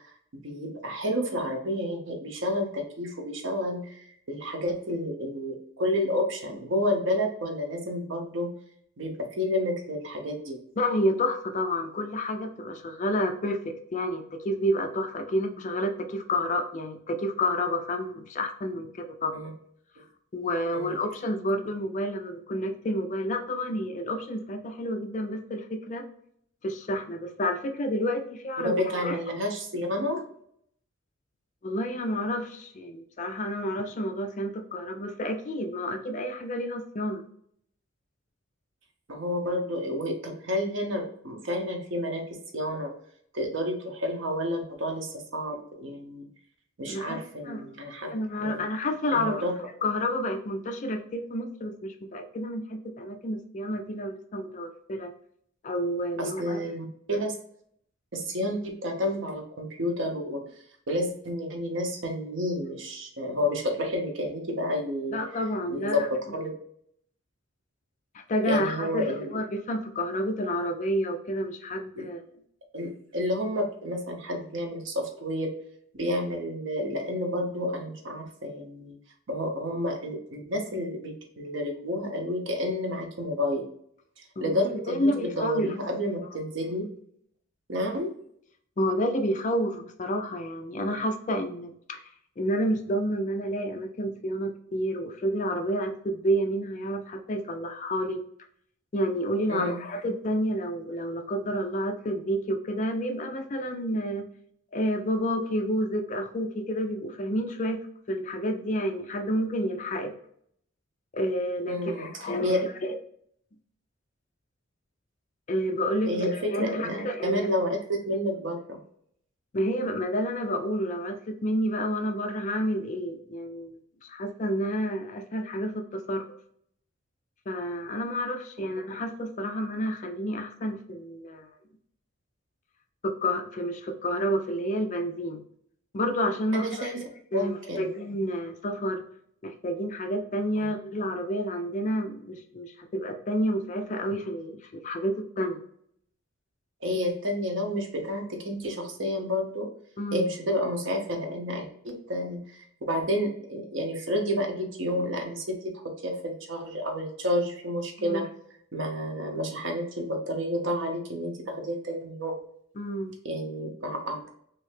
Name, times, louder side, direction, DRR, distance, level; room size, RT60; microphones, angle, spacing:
voice 1, 0.4-8.5 9.0-10.6 19.3-19.5 20.7-21.0 28.6-30.2 39.1-42.9 43.3-46.3 46.8-48.1 48.4-48.6 49.1-49.5 56.2-57.3 58.1-60.4 60.9-65.2 65.7-66.5 68.4-69.3 72.0-72.1 72.7-75.5 75.9-79.0 79.3-83.7 84.4-86.9 87.7-88.1 99.5-99.9 111.7-112.1 112.4-112.6 116.1-118.8 136.5-137.0 137.3-137.9 140.6-140.7 146.8-149.7 150.1-158.2 158.7-162.4 163.2-164.3, left 1 dB, 65° right, 3 dB, 0.8 m, -30 dB
voice 2, 10.8-19.5 20.3-26.0 26.6-29.2 31.6-37.2 46.9-47.8 48.1-49.4 49.8-55.1 55.6-56.6 65.1-66.1 68.1-72.2 84.4-84.5 84.9-85.7 88.8-92.0 92.4-98.2 98.9-104.3 104.7-107.8 108.1-110.1 111.1-112.9 115.5-117.5 119.5-126.3 127.5-131.5 133.0-135.4 135.9-137.0 137.3-139.0 139.4-145.6 150.0-150.3 158.0-158.3 162.8-163.2, equal, 35° left, 6 dB, 0.4 m, -30 dB
3.1 x 2.7 x 3.2 m, 0.68 s
head